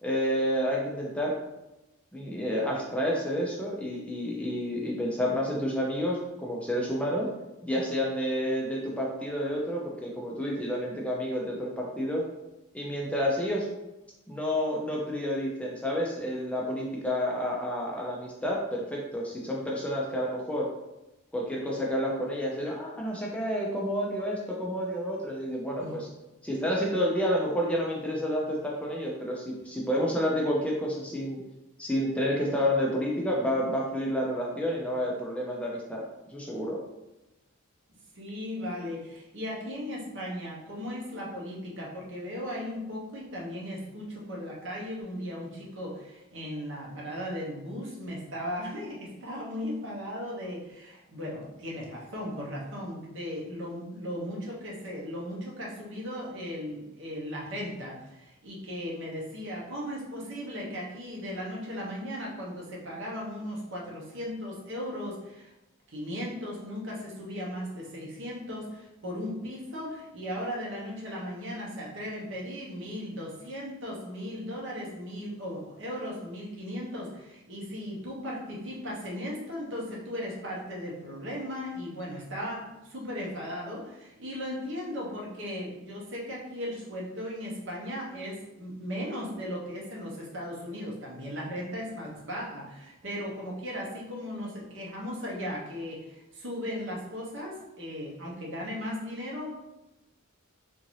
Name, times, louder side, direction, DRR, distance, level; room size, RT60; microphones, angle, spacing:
voice 1, 0.0-1.4 2.1-7.3 7.6-12.3 12.7-13.7 14.3-20.7 21.3-26.1 26.4-31.4 31.8-36.0 36.3-36.8, equal, 5° left, -3 dB, 0.4 m, -29 dB
voice 2, 38.1-65.5 65.9-99.6, equal, 60° right, -3 dB, 0.9 m, -37 dB
3.6 x 2.6 x 3.1 m, 0.96 s
head